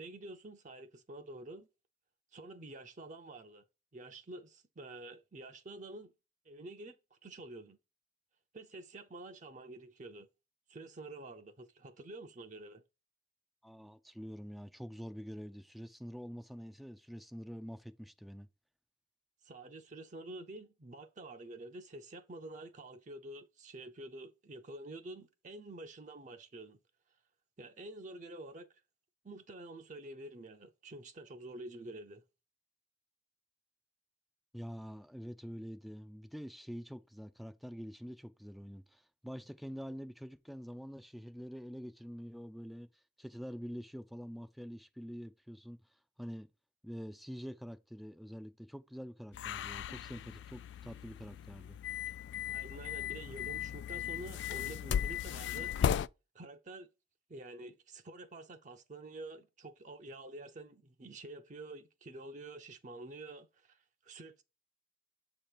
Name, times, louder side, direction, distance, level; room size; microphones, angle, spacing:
voice 1, 0.0-1.7 2.3-3.6 3.9-6.1 6.4-7.8 8.5-10.3 10.7-12.8 19.4-26.8 27.6-28.7 29.2-32.2 52.5-55.8 56.3-56.9 57.3-64.4, right 2 dB, 45° right, 0.6 m, -48 dB
voice 2, 13.6-18.5 34.5-45.8 46.2-46.5 46.8-51.8, equal, ahead, 0.4 m, -46 dB
sound 1, 49.3-56.1, left 9 dB, 75° left, 0.3 m, -37 dB
7.2 x 2.9 x 4.9 m
head